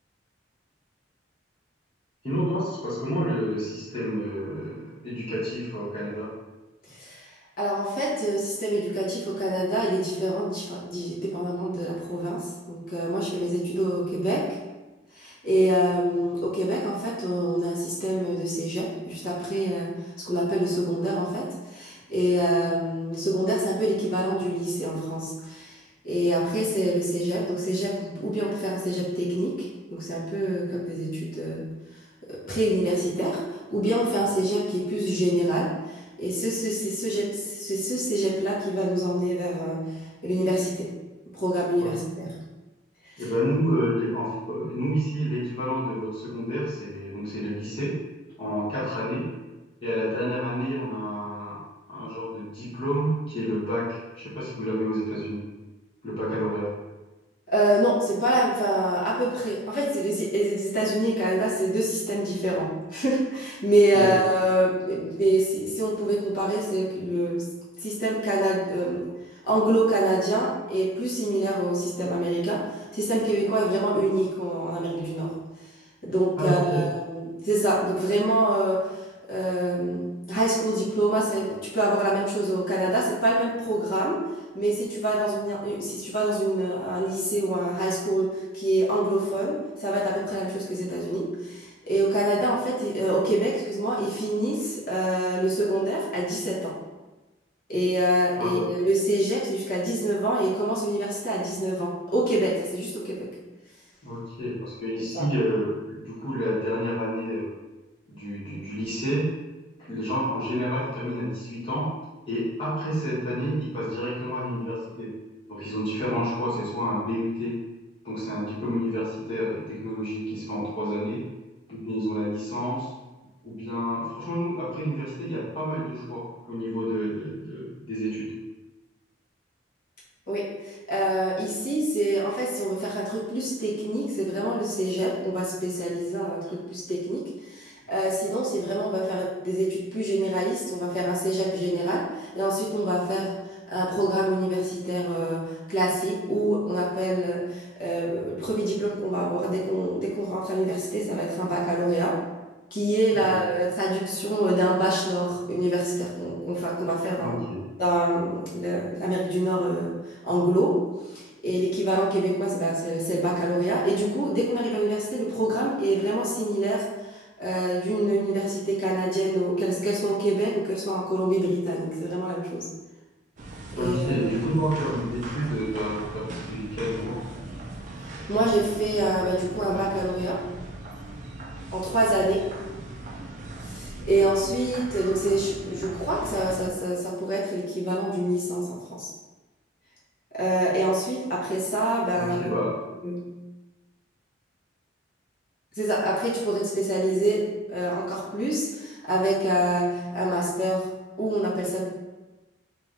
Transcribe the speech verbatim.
Dis-moi, toi, ça se passe comment le le système, heu, éducatif au Canada? Alors en fait, heu, système éducatif au Canada, il est différent diffé di dépendamment de la province. Donc heu, moi, je fais mes études au Québec et hem, au Québec, en fait, on a un système de cégep juste après, heu, ce qu'on appelle le secondaire, en fait et hem, le secondaire, c'est un peu l'équivalent du lycée en France et après, c'est le cégep. Donc cégep ou ou bien on peut faire un cégep technique, donc c'est un peu comme des études, heu heu, préuniversitaires ou bien on fait un cégep qui est plus général et ce ce c'est ce gep c'est ce cégep-là qui va nous emmener vers, heu, l'université, le programme Ouais. universitaire. Et bah, nous, heu, les en f heu, nous ici, l'équivalent de votre secondaire, c'est donc c'est le lycée en quatre années et à la dernière année, on a un un genre de diplôme qui est le bac. Je sais pas si vous l'avez aux États-Unis, le baccalauréat? Heu, non, c'est pas la enfin, à peu près. En fait, c'est les les États-Unis et Canada, c'est deux systèmes différents. Mais OK. heu, mais si si on pouvait comparer, c'est que le s système cana hem, anglo-canadien est plus similaire au système américain. Système québécois est vraiment unique en en Amérique du Nord. Donc Ah OK. hem, c'est ça, donc vraiment, heu, hem, high school diploma, c'est tu peux avoir la même chose au Canada, c'est pas le même programme, mais si tu vas dans une u si tu vas dans une un lycée ou un high school qui est anglophone, ça va être à peu près la même chose que les États-Unis et au Canada, en fait, ils heu, au Québec, excuse-moi, ils finissent, heu, le secondaire à dix-sept ans et heu et Ah. le cégep, c'est jusqu'à dix-neuf ans et ils commencent l'université à dix-neuf ans. Au Québec, ça, c'est juste au Québec. OK, parce C'est ça. qu'ici, heu, du coup, la dernière année, heu, du du du lycée, les gens, en général, ils terminent à dix-huit ans et après cette année, ils passent directement à l'université. Donc ils ont différents choix, c'est soit un B U T, donc c'est un diplôme universitaire et technologique qui se fait en trois années, ou bien ils ont la licence, ou bien franchement, nous, après l'université, il y a pas mal de choix au niveau de de de des études. Oui, heu, ici, c'est en fait, si on veut faire un truc plus technique, c'est vraiment le cégep. On va spécialiser dans un truc plus technique. Heu, sinon, si vraiment on va faire des études plus généralistes, on va faire un cégep général et ensuite on va faire un programme universitaire, heu, classique où on appelle, heu, le premier diplôme qu'on va avoir dès qu'on dès qu'on rentre à l'université, ça va être un baccalauréat, qui est la, OK. heu, traduction, heu, d'un bachelor universitaire qu'on qu'on fa qu'on va faire dans OK. dans, mmh, le l'Amérique du Nord, heu, anglo et l'équivalent québécois, c'est bah, c'est c'est le baccalauréat et du coup, dès qu'on arrive à l'université, le programme est vraiment similaire, heu, d'une université canadienne ou qu'elle qu'elle soit au Québec ou qu'elle soit en Colombie-Britannique, c'est vraiment la même chose et OK et du coup, toi, en hem termes d'études, heu, tu as tu as fait quelle voie? Moi, j'ai fait, heu, bah, du coup, un baccalauréat en trois années et ensuite, donc c'est je je crois que ça ça ça ça pourrait être l'équivalent d'une licence en France. Heu et ensuite, après ça, OK, ben bah mmh. C'est ça. Après, tu pourrais te spécialiser, heu, encore plus avec, heu, un master ou on appelle ça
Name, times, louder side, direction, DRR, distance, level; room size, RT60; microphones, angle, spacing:
voice 1, 2.2-6.3 41.8-41.9 43.2-47.9 48.4-49.2 49.8-51.6 51.9-55.4 56.0-56.7 63.9-64.1 76.4-76.8 98.4-98.6 104.0-107.5 108.2-109.3 109.8-111.9 112.3-115.1 115.5-117.6 118.0-121.2 121.7-122.9 123.4-128.3 153.1-153.3 157.2-157.6 173.7-177.2 192.1-192.8, equal, 30° left, -10 dB, 1.1 m, -29 dB
voice 2, 6.9-7.3 7.6-14.5 15.1-19.9 20.2-31.7 32.3-40.9 41.3-42.3 43.0-43.2 57.5-67.4 67.8-69.1 69.5-75.4 76.0-84.3 84.5-96.7 97.7-103.3 105.1-105.3 130.3-152.2 152.7-157.4 157.8-172.7 173.7-174.3 178.3-180.4 181.7-182.4 183.6-189.1 190.3-192.5 193.0-193.3 195.7-200.9 201.2-201.8, right 1 dB, 55° left, -7 dB, 1.2 m, -26 dB
sound 1, 173.4-186.7, right 2 dB, 45° right, 0.4 m, -39 dB
3.3 x 2.9 x 3.7 m, 1.1 s
head